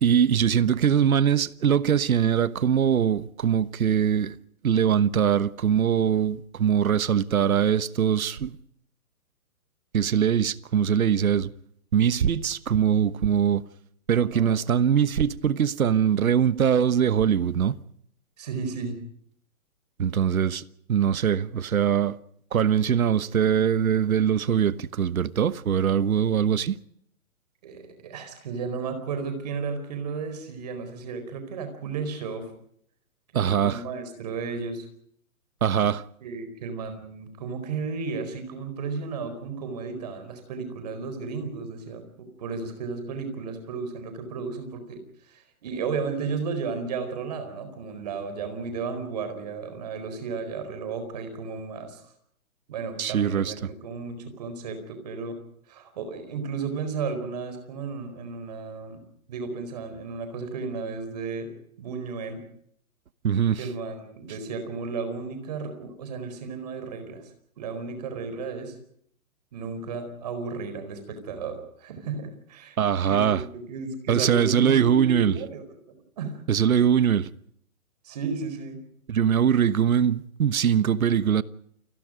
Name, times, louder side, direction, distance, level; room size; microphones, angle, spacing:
voice 1, 0.0-4.4 4.6-8.6 9.9-11.5 11.9-13.6 14.1-17.7 20.0-20.6 20.9-22.2 22.5-26.8 33.3-33.8 35.6-36.0 53.0-53.5 63.2-63.7 72.8-73.4 74.1-75.4 76.5-77.3 79.1-81.4, right 8 dB, 70° right, 1.2 m, -22 dB
voice 2, 14.2-14.5 18.4-19.0 27.6-32.4 33.3-34.8 36.2-45.0 45.3-52.0 52.7-55.4 55.7-59.0 59.3-61.5 61.8-62.4 63.6-67.3 67.6-68.8 69.5-72.8 73.1-75.6 76.2-76.4 78.0-78.8, right 5 dB, 30° right, 4.5 m, -33 dB
29.5 x 20.0 x 5.1 m
hypercardioid pair, 180°, 44 cm